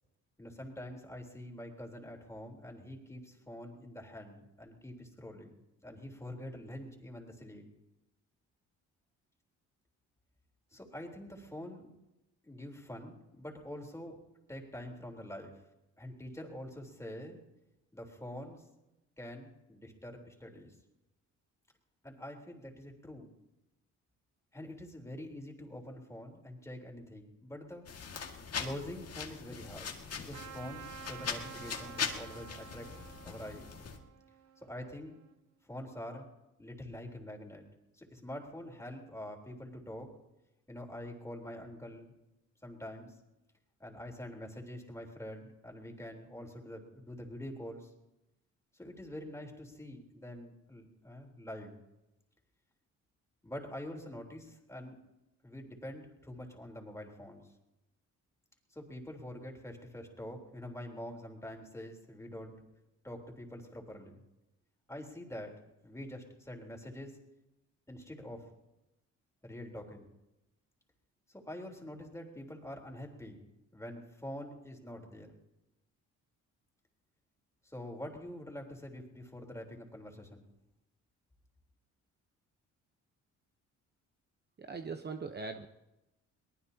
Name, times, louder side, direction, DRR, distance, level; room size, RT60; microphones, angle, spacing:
voice 1, 0.4-7.6 10.7-11.9 12.4-14.2 14.5-15.5 16.0-17.4 17.9-18.6 19.2-20.8 22.0-23.3 24.5-27.8 28.6-32.9 33.2-33.7 34.6-35.2 35.6-36.3 36.6-37.6 37.9-40.1 40.7-42.1 42.6-43.1 43.8-47.9 48.7-51.8 53.4-55.0 55.4-57.4 58.7-62.6 63.0-64.2 64.9-67.1 67.9-68.5 69.4-70.1 71.3-73.4 73.7-75.3 77.6-80.5, left 1 dB, 10° left, 1 dB, 3.8 m, -45 dB
sound 1, 27.9-34.0, left 6 dB, 55° left, 2.1 m, -41 dB
Trumpet, 30.3-35.4, right 9 dB, 60° right, 1.0 m, -51 dB
voice 2, 84.6-85.7, right 4 dB, 35° right, 6 dB, 1.0 m, -40 dB
23.0 x 19.0 x 2.9 m, 0.95 s
cardioid pair, 90°, 30 cm